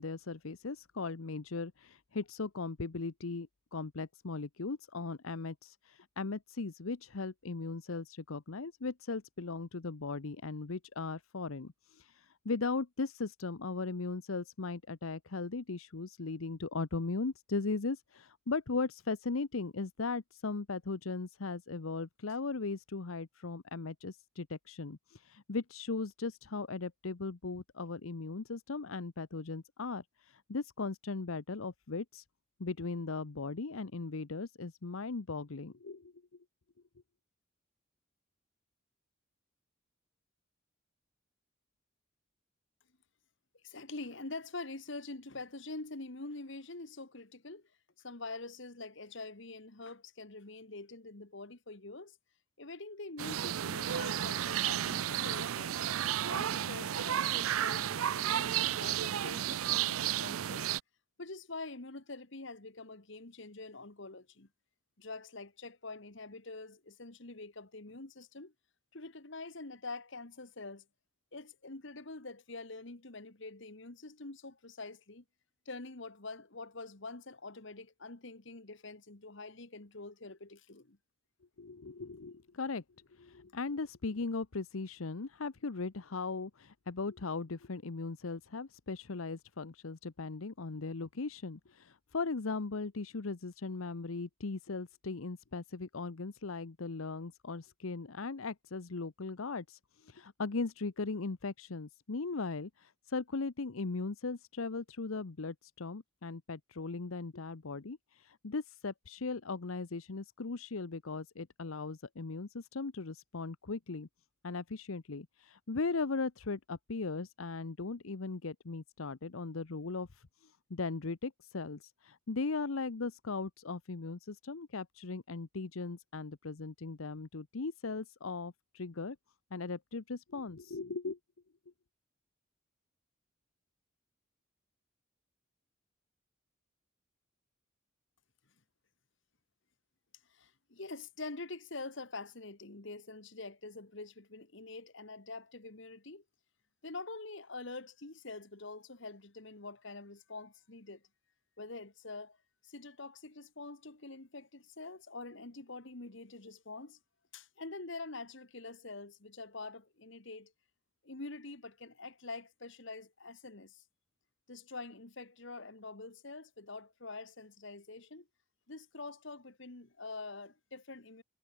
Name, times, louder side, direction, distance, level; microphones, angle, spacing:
voice 1, 0.0-32.2 32.6-36.1 81.6-82.8 83.1-114.1 114.4-129.2 129.5-131.2, left 3 dB, 80° left, 0.9 m, -38 dB
voice 2, 43.6-47.7 48.0-52.2 52.6-55.8 56.3-60.7 61.2-64.5 65.0-68.5 68.9-70.8 71.3-75.2 75.7-81.0 140.3-146.2 146.8-151.0 151.6-152.4 152.6-157.0 157.3-160.5 161.0-163.8 164.5-168.3 168.7-171.2, left 3 dB, 60° left, 1.8 m, -45 dB
sound 1, 53.2-60.8, right 10 dB, 90° right, 0.5 m, -32 dB
head